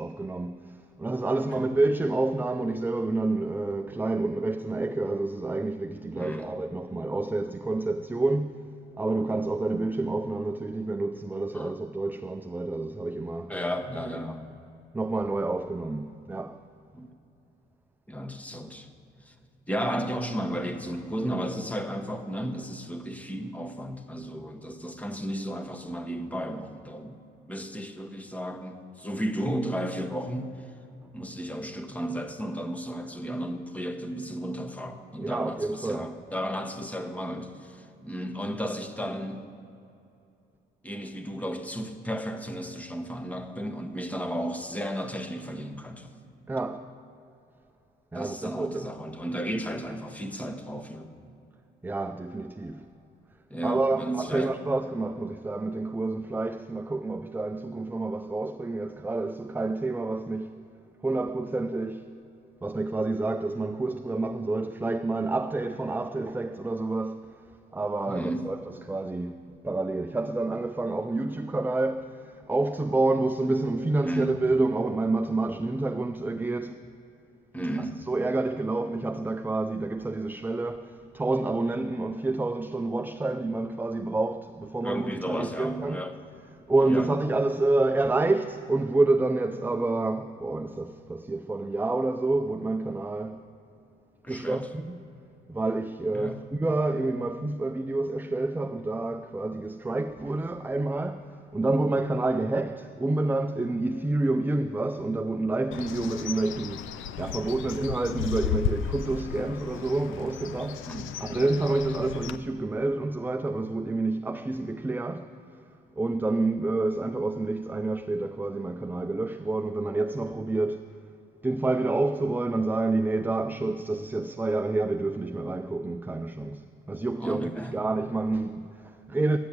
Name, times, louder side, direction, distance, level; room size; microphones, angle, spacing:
voice 1, 0.0-8.6 9.0-13.5 14.9-16.6 35.2-36.1 46.5-46.9 48.1-48.9 51.8-52.8 53.6-60.5 61.0-62.1 62.6-67.2 67.7-76.8 77.8-86.0 86.7-93.4 94.3-95.0 95.5-96.3 96.6-101.3 101.5-106.9 107.2-110.9 111.2-115.3 116.0-120.8 121.4-126.6 126.9-129.4, right 2 dB, 10° right, 0.5 m, -28 dB
voice 2, 1.4-1.7 6.2-6.5 11.5-11.8 13.5-14.5 16.9-17.1 18.1-18.9 19.2-19.3 19.7-27.2 27.5-30.7 31.1-39.4 40.8-46.1 46.6-46.7 48.1-51.1 53.5-54.5 68.1-68.5 74.0-74.4 77.5-78.1 84.8-86.2 86.8-87.1 94.2-94.7 96.1-96.4 110.8-111.1 127.2-127.8, equal, 5° left, 1.2 m, -33 dB
Bird, 105.7-112.4, left 7 dB, 85° left, 0.6 m, -34 dB
12.0 x 7.8 x 8.7 m
cardioid pair, 90°, 20 cm